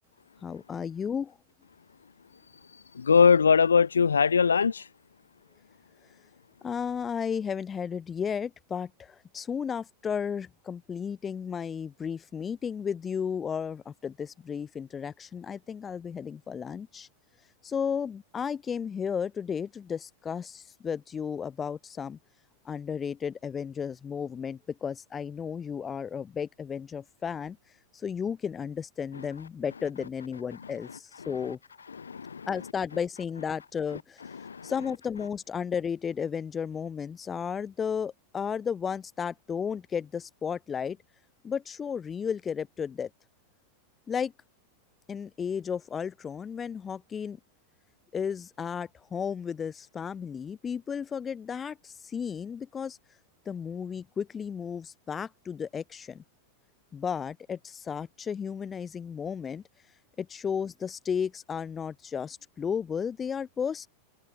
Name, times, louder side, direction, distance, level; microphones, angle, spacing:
voice 1, 0.4-1.3 6.6-17.1 17.6-22.2 22.6-27.6 28.0-31.6 32.5-34.2 34.6-41.0 41.4-43.1 44.1-44.3 45.1-47.4 48.1-53.0 53.4-56.2 56.9-59.6 60.2-63.9, left 7 dB, 20° left, 4.7 m, -33 dB
voice 2, 2.7-4.9 31.2-31.5 31.9-32.5 34.3-34.7, left 6 dB, 70° left, 0.5 m, -22 dB
figure-of-eight pair, 90°, 0 cm